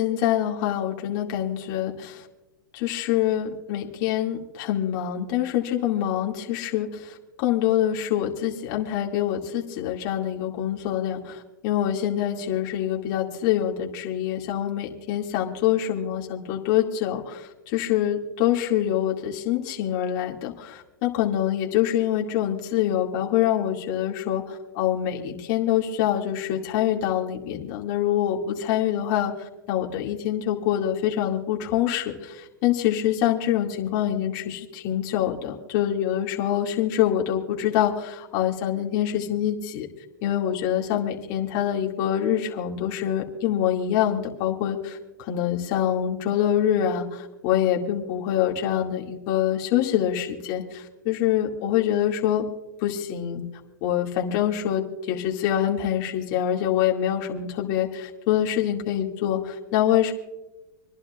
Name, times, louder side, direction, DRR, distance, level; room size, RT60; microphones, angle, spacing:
voice 1, 0.0-2.2 2.7-7.1 7.4-29.3 29.7-39.9 40.2-52.5 52.8-53.4 53.8-60.1, left 11 dB, 45° left, -1 dB, 2.2 m, -25 dB
27.0 x 11.5 x 2.4 m, 1.1 s
hypercardioid pair, 130°, 11 cm